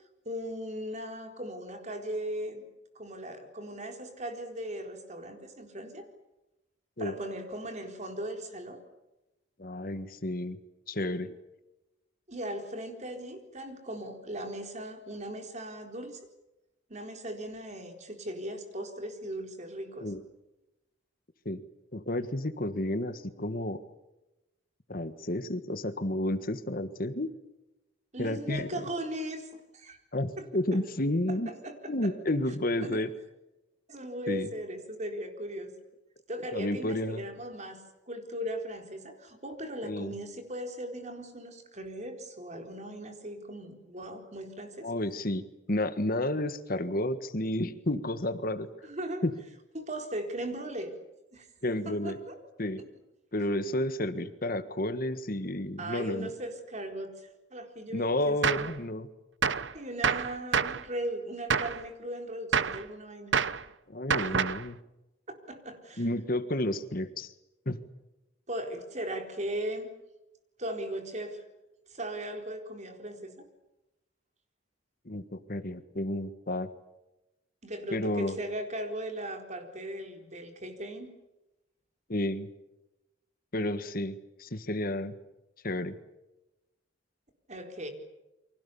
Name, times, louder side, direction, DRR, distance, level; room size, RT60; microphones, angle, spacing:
voice 1, 0.2-2.6 2.9-6.1 7.0-8.8 12.3-16.2 16.9-20.1 28.1-30.0 30.4-30.5 30.7-30.8 31.3-32.1 32.8-33.0 33.9-35.7 36.3-44.9 48.8-49.2 49.7-50.9 51.3-51.5 51.9-52.3 55.8-58.7 59.7-63.4 64.1-64.3 65.3-66.3 68.5-69.9 70.6-71.4 71.9-73.3 77.6-81.1 87.5-87.9, right 1 dB, 35° right, 5 dB, 4.2 m, -38 dB
voice 2, 9.6-10.6 10.9-11.3 20.0-20.2 21.4-21.6 21.9-23.8 24.9-27.3 28.2-28.7 30.1-31.5 31.9-33.1 34.3-34.5 36.5-37.2 39.8-40.1 44.8-48.7 49.2-49.3 51.6-52.2 52.6-52.8 53.3-56.3 57.9-59.1 63.9-64.8 66.0-67.3 67.6-67.8 75.0-76.7 77.9-78.4 82.1-82.5 83.5-85.1 85.6-86.0, left 1 dB, 50° left, 11 dB, 1.5 m, -31 dB
Gunshot gunfire, 58.4-58.7 59.4-59.7 60.0-60.8 61.5-61.8 62.5-62.8 63.3-63.6 64.1-64.7, right 6 dB, 70° right, 0.9 m, -27 dB
29.5 x 24.5 x 7.1 m, 0.98 s
head